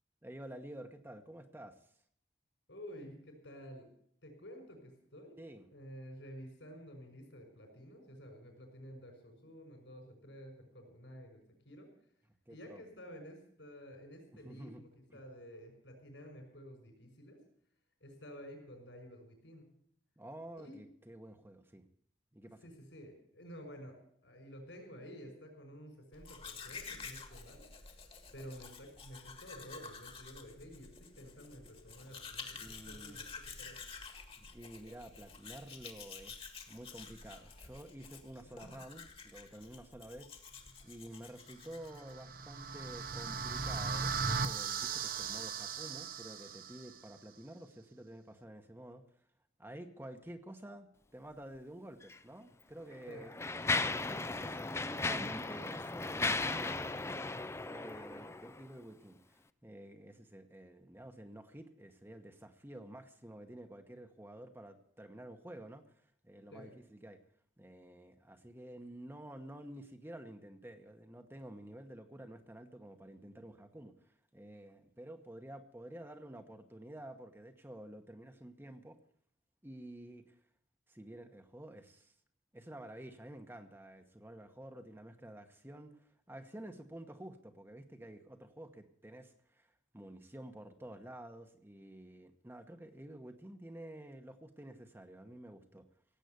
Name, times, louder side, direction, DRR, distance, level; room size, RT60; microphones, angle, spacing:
voice 1, 0.2-1.8 5.4-5.7 12.5-12.8 14.3-14.8 15.1-15.2 20.2-21.9 22.3-22.6 32.5-33.2 34.4-49.0 49.6-53.3 53.7-54.5 54.8-57.2 57.6-67.2 67.6-79.0 79.6-80.4 80.9-82.1 82.5-95.9, right 1 dB, 10° right, 6 dB, 1.1 m, -50 dB
voice 2, 2.7-3.9 4.2-5.4 5.7-11.9 12.5-17.4 18.0-19.7 20.6-20.8 22.6-24.0 24.2-27.6 28.3-32.5 32.8-33.3 33.6-33.8 38.6-38.7 53.1-53.3 66.5-66.8, equal, 75° left, 4 dB, 6.2 m, -51 dB
Domestic sounds home sounds, 26.1-42.2, left 5 dB, 30° left, 1.7 m, -50 dB
sound 1, 41.8-46.9, right 5 dB, 50° right, 0.9 m, -38 dB
Mechanisms, 52.0-52.2 52.9-58.7, left 3 dB, 15° left, 0.5 m, -36 dB
17.0 x 8.2 x 8.1 m, 0.65 s
head